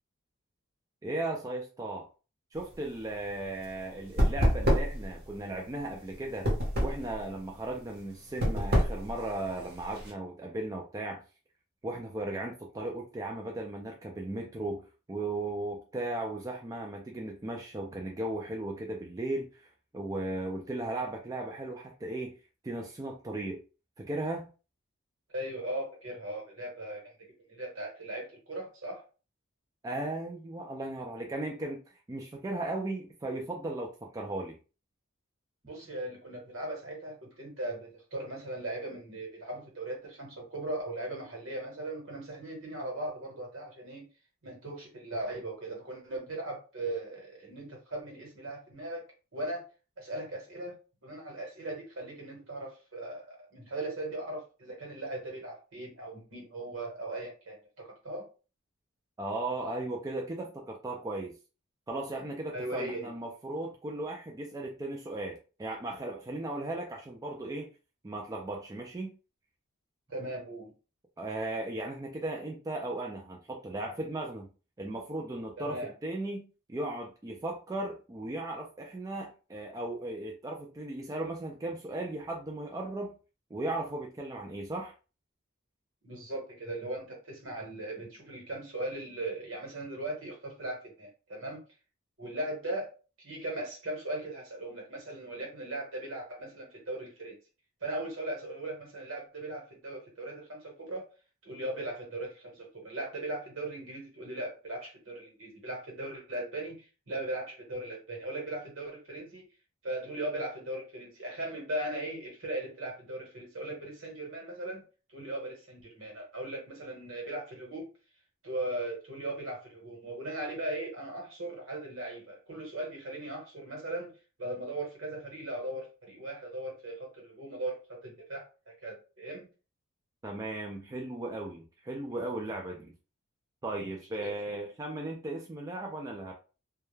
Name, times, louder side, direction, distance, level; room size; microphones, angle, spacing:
voice 1, 1.0-2.1 2.5-6.5 6.8-11.2 11.8-19.6 19.9-22.4 22.6-23.6 24.0-24.5 29.8-31.8 32.1-34.6 59.2-61.3 61.9-67.7 68.0-69.1 71.2-74.5 74.8-83.1 83.5-84.9 130.2-132.9 133.6-136.3, right 2 dB, 15° right, 0.3 m, -36 dB
sound 1, 2.6-10.1, equal, 45° right, 0.8 m, -29 dB
voice 2, 25.3-27.1 27.5-29.0 35.7-44.0 44.4-49.0 49.3-49.6 50.0-50.7 51.0-58.3 62.5-63.1 70.1-70.7 75.6-75.9 86.0-91.6 92.2-92.9 93.2-97.4 97.8-101.1 101.4-109.5 109.8-114.8 115.1-117.9 118.4-124.1 124.4-129.5 134.2-134.6, right 1 dB, 65° right, 1.1 m, -38 dB
2.3 x 2.1 x 3.1 m
head